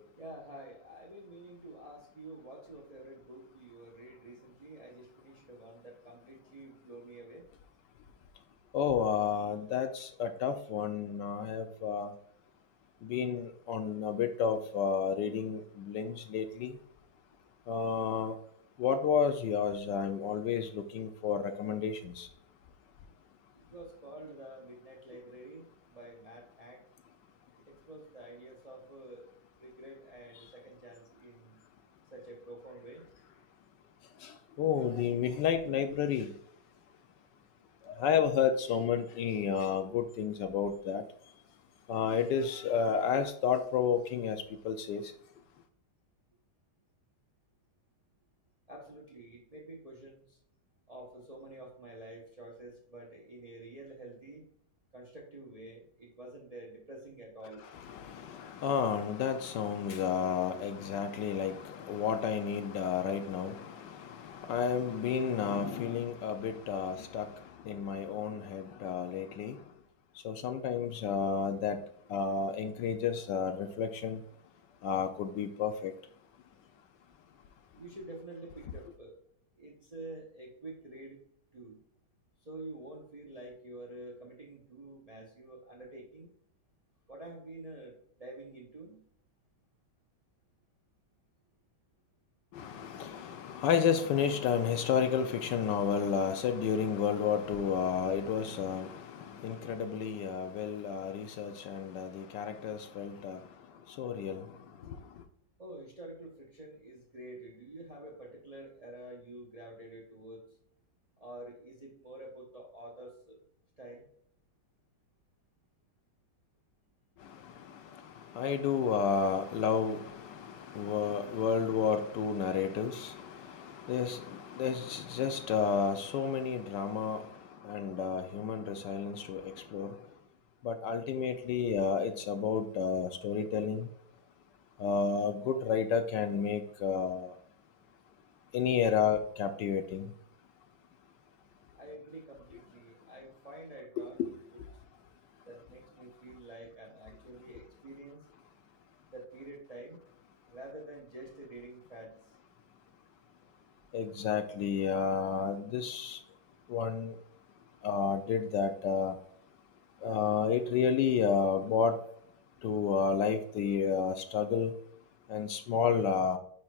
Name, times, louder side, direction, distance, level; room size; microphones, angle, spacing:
voice 1, 0.2-7.4 8.8-8.9 23.5-26.9 27.7-29.3 29.6-31.6 32.1-33.1 48.7-50.4 50.9-54.4 54.9-57.6 77.8-79.2 79.6-81.2 81.5-81.8 82.4-86.3 87.1-89.0 105.6-110.4 111.2-113.4 113.8-114.0 141.7-144.6 145.5-148.2 149.1-150.0 150.5-152.3, right 1 dB, 30° right, 0.7 m, -48 dB
voice 2, 8.7-12.1 13.0-16.7 17.7-18.3 18.8-22.3 34.2-34.3 34.6-36.3 38.0-41.0 41.9-45.0 57.9-67.3 67.7-69.6 70.2-71.8 72.1-74.2 74.8-75.9 92.5-103.4 104.0-104.5 118.3-127.2 127.6-129.9 130.6-133.9 134.8-137.3 138.5-140.1 144.2-144.3 153.9-156.2 156.7-157.1 157.8-159.1 160.0-162.0 162.6-164.7 165.3-166.4, left 7 dB, 75° left, 1.1 m, -31 dB
9.6 x 4.3 x 2.4 m
omnidirectional pair, 2.1 m